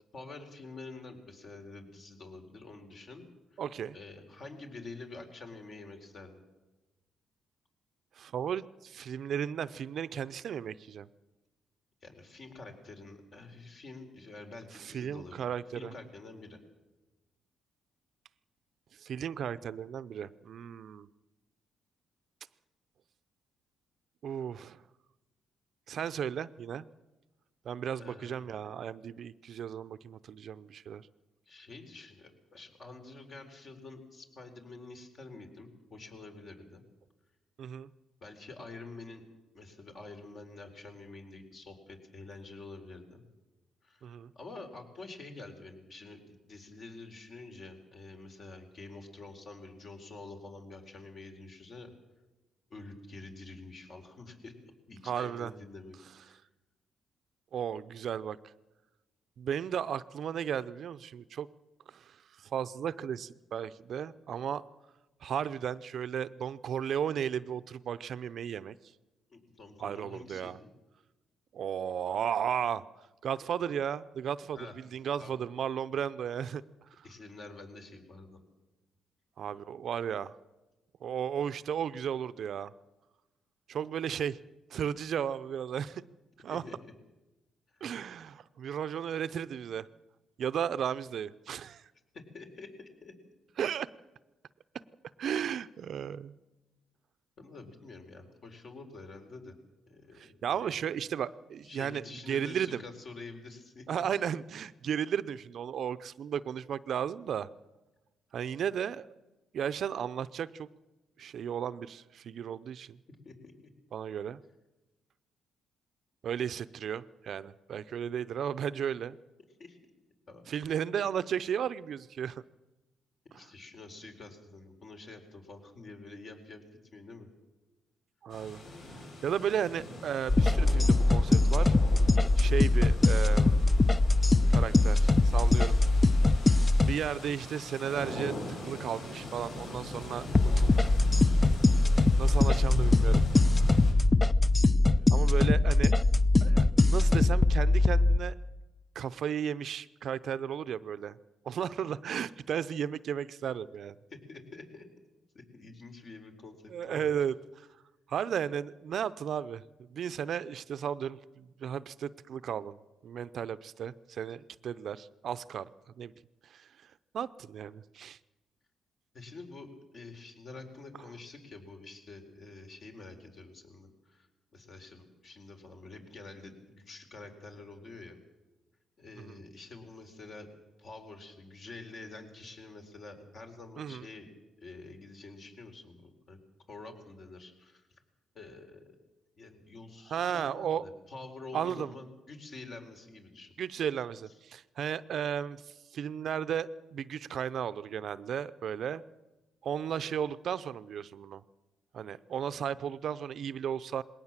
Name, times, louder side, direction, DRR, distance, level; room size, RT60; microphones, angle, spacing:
voice 1, 0.1-3.3 3.5-3.6 3.9-6.4 12.0-16.6 28.0-28.6 31.5-36.8 38.2-39.2 39.5-43.2 43.8-44.1 44.3-51.9 52.7-56.0 56.2-56.4 69.3-70.7 74.5-74.7 75.2-75.3 77.0-78.4 86.5-86.7 87.7-87.9 92.1-92.7 93.0-93.1 97.4-99.5 99.9-100.8 101.6-103.8 113.2-113.5 119.6-119.8 120.3-120.6 123.3-126.6 126.9-127.3 145.0-145.6 146.4-146.7 154.3-154.9 155.3-157.1 169.1-174.3 174.5-178.2 179.0-180.5 180.8-184.3 184.6-186.4 186.7-187.9 188.3-188.8 189.4-193.5, left 3 dB, 50° left, 4 dB, 4.2 m, -48 dB
voice 2, 3.6-4.0 8.2-11.1 14.8-15.9 19.0-21.1 24.2-24.8 25.9-26.9 27.6-31.0 37.6-37.9 44.0-44.3 55.0-55.5 56.3-56.4 57.5-58.4 59.4-61.5 61.9-64.6 65.2-68.7 69.8-70.6 71.5-72.8 73.2-76.6 77.0-77.1 79.4-80.4 81.0-82.7 83.7-84.4 84.7-86.0 86.4-86.6 87.8-89.9 90.4-91.8 93.6-93.9 95.2-96.3 100.2-102.8 103.9-107.5 108.3-109.1 109.5-110.7 111.2-113.0 113.9-114.4 116.2-119.2 120.5-122.4 123.3-123.4 128.2-128.6 129.2-131.8 132.4-133.9 134.5-135.8 136.8-141.0 142.2-143.2 145.1-145.9 146.4-148.4 148.9-151.2 151.4-154.0 156.7-157.7 158.1-165.7 166.0-166.1 166.4-166.9 167.1-168.2 179.2-179.4 183.8-184.1 190.1-190.8 191.5-191.9 193.6-199.0 199.6-201.4 201.9-204.0, right 8 dB, 65° right, 15 dB, 0.6 m, -34 dB
sound 1, 128.3-143.9, left 1 dB, 70° left, 7.3 m, -40 dB
sound 2, 130.3-136.9 140.3-148.2, left 2 dB, 20° left, 0.6 m, -23 dB
20.5 x 18.0 x 7.4 m, 1.1 s
cardioid pair, 90°, 0 cm